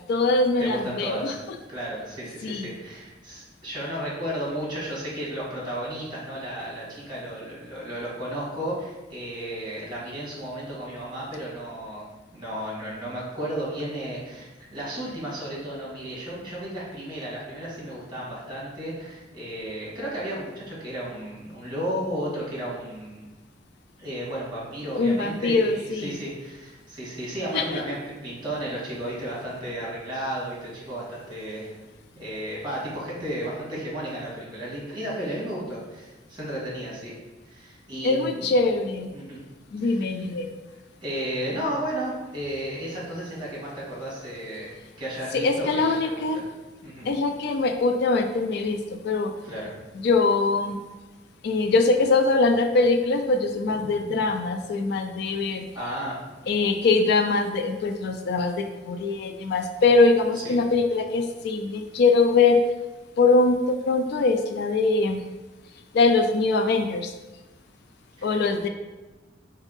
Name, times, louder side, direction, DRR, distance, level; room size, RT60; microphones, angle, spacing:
voice 1, 0.1-1.3 2.4-2.7 24.9-26.2 27.5-27.8 38.0-39.1 39.7-40.5 45.3-46.4 47.1-49.3 50.0-50.8 51.4-55.7 56.5-62.6 63.2-65.2 65.9-67.1 68.2-68.7, left 3 dB, 60° left, 6 dB, 0.3 m, -22 dB
voice 2, 0.6-1.4 1.7-12.0 12.3-23.3 24.0-31.7 32.1-37.2 37.5-38.5 39.1-39.4 39.8-40.0 41.0-46.2 46.8-47.1 49.4-49.7 55.7-56.2 60.3-60.6 68.2-68.3, right 1 dB, 25° right, -6 dB, 1.5 m, -33 dB
3.5 x 2.7 x 3.9 m, 1.2 s
head